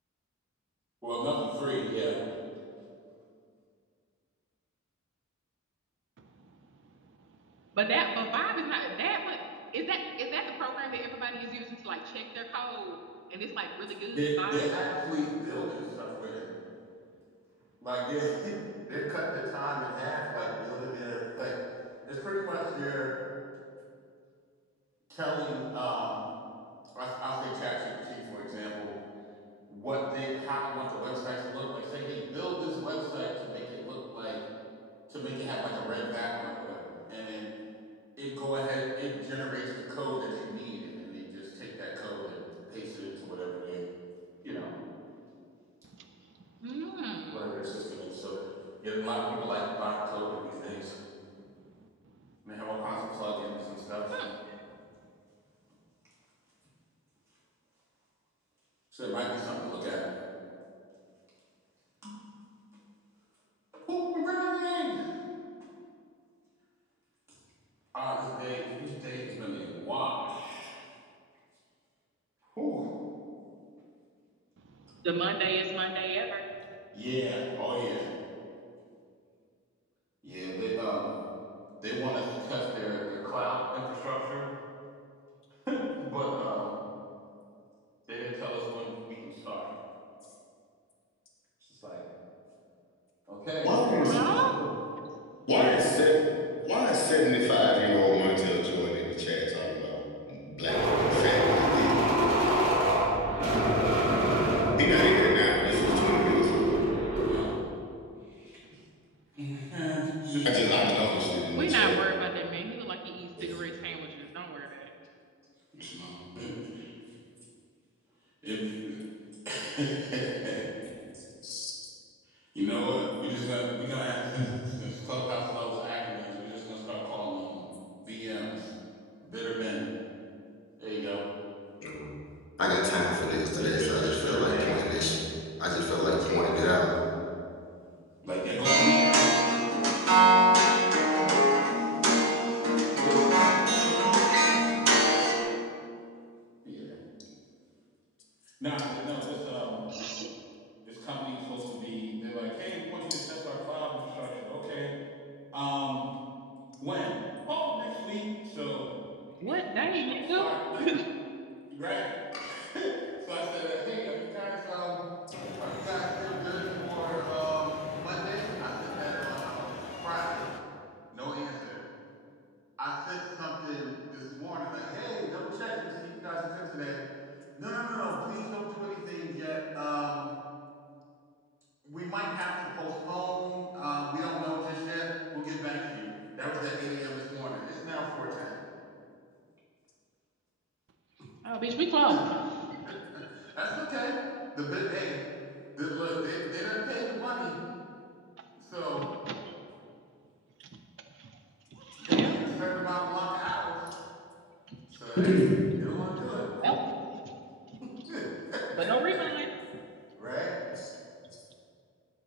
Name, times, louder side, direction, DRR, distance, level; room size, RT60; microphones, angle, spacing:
voice 1, 1.0-2.2 14.1-16.4 17.8-18.6 18.9-21.5 22.1-23.1 25.1-26.2 26.9-28.9 29.7-34.4 35.1-37.5 38.2-43.8 44.4-44.8 47.3-48.5 48.8-51.0 52.4-54.2 58.9-60.0 62.0-62.1 63.7-65.2 67.9-70.9 72.6-72.9 76.9-78.1 80.2-81.1 81.8-84.5 85.6-86.7 88.1-89.7 91.7-92.0 93.3-94.2 94.5-94.7 95.5-95.8 103.3-103.7 104.9-105.2 106.4-106.6 107.3-107.6 108.3-108.6 109.3-110.9 113.4-113.6 115.8-116.9 118.4-119.0 119.4-120.6 121.1-121.2 122.5-127.7 127.9-128.7 129.2-129.9 130.8-131.2 133.5-134.7 136.0-136.2 137.0-137.1 138.2-139.3 140.6-140.7 143.0-144.0 146.6-147.0 148.6-149.8 150.8-154.9 155.5-156.1 156.8-157.2 157.5-158.9 160.3-160.9 161.7-162.2 162.4-165.0 165.6-170.4 171.1-171.8 172.8-177.0 177.6-180.3 181.8-186.1 186.4-188.6 192.1-192.2 192.8-194.2 194.5-195.2 195.8-197.6 198.6-199.0 202.0-202.3 202.6-203.9 204.9-205.4 205.8-206.8 207.8-208.9 210.2-210.5, right 1 dB, 15° right, -9 dB, 1.7 m, -35 dB
voice 2, 7.7-9.4 9.7-13.0 13.3-14.7 46.6-47.4 54.1-54.3 75.0-76.5 94.0-94.6 111.6-114.9 149.9-150.3 159.4-160.5 160.7-161.1 191.4-192.2 199.0-199.5 200.6-200.7 201.2-201.3 201.7-202.4 206.6-206.8 207.2-207.3 208.8-209.5, right 5 dB, 65° right, 6 dB, 0.4 m, -31 dB
voice 3, 93.6-94.2 95.5-96.1 96.6-100.0 100.3-101.9 104.8-106.7 110.4-111.9 121.4-121.7 124.4-124.5 131.8-132.1 132.6-135.2 135.6-136.8 162.4-162.5 205.2-205.5, left 1 dB, 75° left, -3 dB, 1.4 m, -27 dB
sound 1, 100.7-107.4, right 1 dB, 35° right, 1.9 m, -25 dB
sound 2, 138.6-145.4, right 1 dB, 90° right, 1.6 m, -23 dB
sound 3, 165.3-170.6, left 2 dB, 35° left, 0.5 m, -40 dB
12.0 x 5.1 x 3.0 m, 2.3 s
head